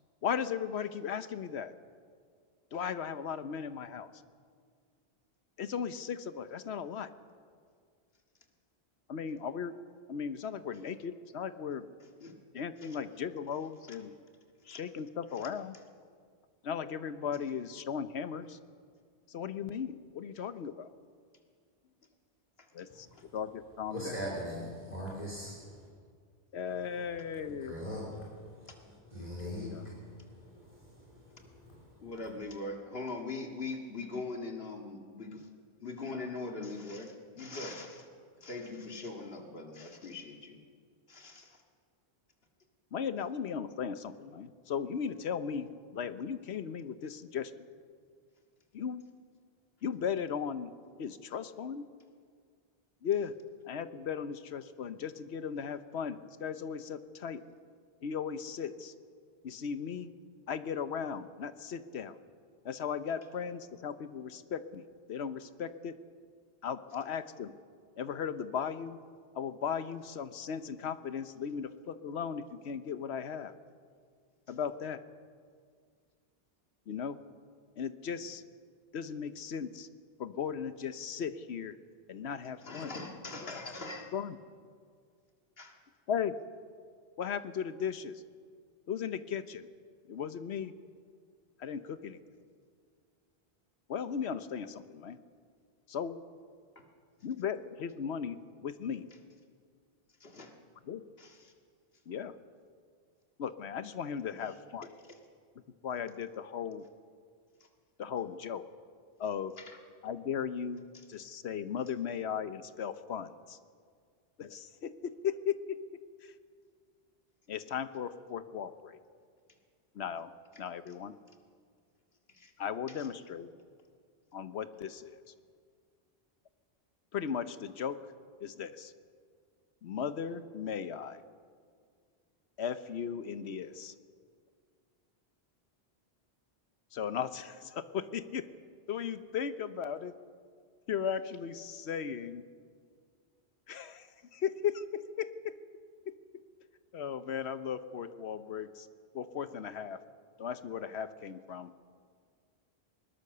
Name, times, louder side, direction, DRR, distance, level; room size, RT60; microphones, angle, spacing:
voice 1, 0.2-1.7 2.7-4.1 5.6-7.1 9.1-9.8 10.1-11.9 12.5-14.1 14.7-15.8 16.6-18.6 19.3-20.9 22.7-23.1 23.3-24.2 26.5-27.8 29.7-29.8 42.9-47.5 48.7-49.0 49.8-50.7 51.0-51.9 53.0-53.3 53.6-57.4 58.0-58.9 59.4-60.1 60.5-62.2 62.6-66.0 66.6-67.5 68.0-69.0 69.3-73.5 74.5-75.0 76.9-77.2 77.8-78.4 78.9-79.9 80.2-81.7 82.1-82.9 83.4-83.7 84.1-84.4 86.1-86.4 87.2-88.2 88.9-89.7 90.1-90.7 91.6-92.2 93.9-95.2 95.9-96.2 97.2-99.1 100.9-101.0 102.1-102.3 103.4-104.9 105.8-106.8 108.0-108.6 109.2-109.5 110.0-113.6 114.4-115.8 116.2-116.3 117.5-119.0 119.9-120.3 120.6-121.1 122.6-123.5 124.3-125.2 127.1-128.0 128.4-128.9 129.8-131.2 132.6-133.9 136.9-138.4 138.9-140.1 140.9-142.4 143.7-145.5 146.9-148.9 149.1-150.0 150.4-151.7, left 7 dB, 90° left, 12 dB, 1.1 m, -37 dB
voice 2, 23.9-25.9 26.8-27.0 27.3-32.1, equal, 40° left, -4 dB, 3.3 m, -42 dB
voice 3, 32.0-35.5 35.8-38.1 38.4-40.6 41.1-41.6 82.6-84.1 85.6-85.8 100.2-100.5 101.2-101.5 104.3-104.4 105.1-105.2 109.6-109.8 122.3-122.5 122.9-123.1, left 3 dB, 65° left, 3 dB, 2.2 m, -41 dB
20.5 x 19.5 x 6.8 m, 2.1 s
omnidirectional pair, 1.1 m